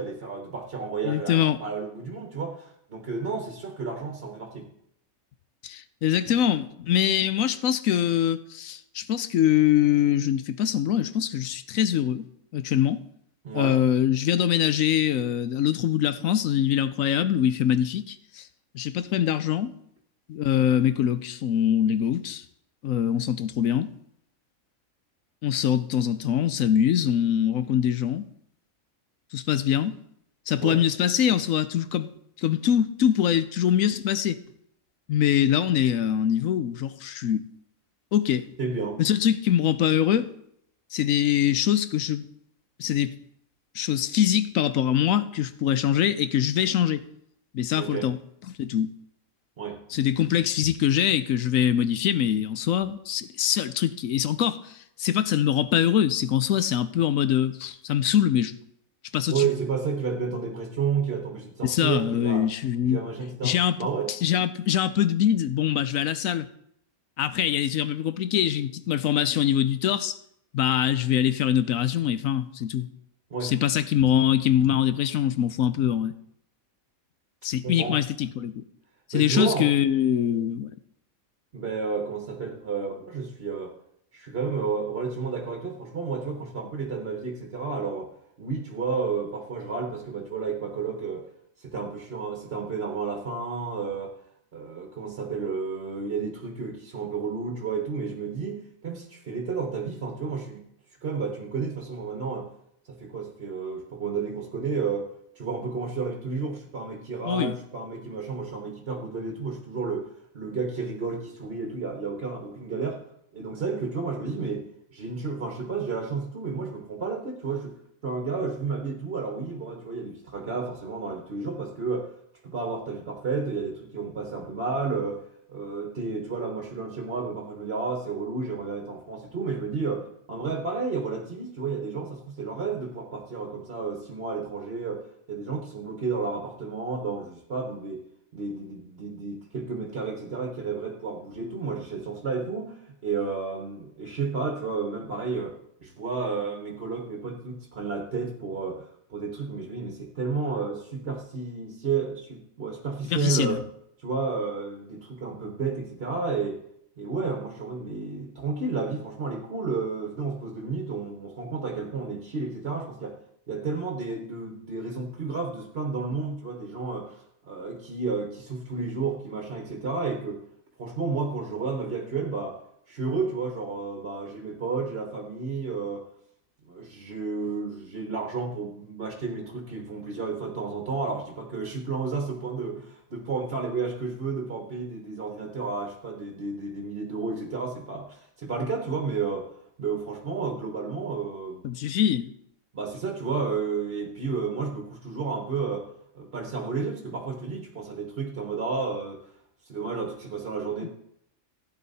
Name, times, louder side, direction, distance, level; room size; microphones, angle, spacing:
voice 1, 0.0-4.7 13.4-13.8 30.6-30.8 38.6-39.0 47.7-48.1 49.6-49.8 59.3-62.4 62.9-64.1 73.3-73.5 77.6-78.0 79.1-79.7 81.5-83.7 84.1-88.1 88.4-91.2 91.6-94.1 94.5-100.6 101.0-102.5 102.9-105.1 105.3-110.1 110.3-113.0 113.3-114.7 114.9-122.1 122.4-125.2 125.5-135.0 135.3-138.0 138.3-145.6 145.8-153.6 154.0-156.6 157.0-163.2 163.5-170.4 170.8-172.6 172.9-176.0 176.7-189.5 189.8-191.6 192.7-195.9 196.1-199.2 199.6-200.9, right 4 dB, 45° right, 1.4 m, -31 dB
voice 2, 1.0-1.6 5.6-12.3 12.5-13.0 13.5-18.5 18.7-19.7 20.3-22.4 22.8-23.9 25.4-28.3 29.3-30.0 30.5-32.1 32.4-34.4 35.1-37.4 38.1-38.5 39.0-40.3 40.9-42.2 42.8-43.1 43.7-47.0 47.5-48.2 48.5-48.9 49.9-58.5 59.1-59.5 61.6-63.0 63.4-63.8 64.2-66.5 67.2-70.2 70.5-72.9 73.4-76.1 77.4-78.6 79.1-80.7 107.3-107.6 153.1-153.6 191.6-192.3 200.8-200.9, left 10 dB, 70° left, 1.1 m, -23 dB
15.5 x 9.5 x 4.1 m
omnidirectional pair, 1.5 m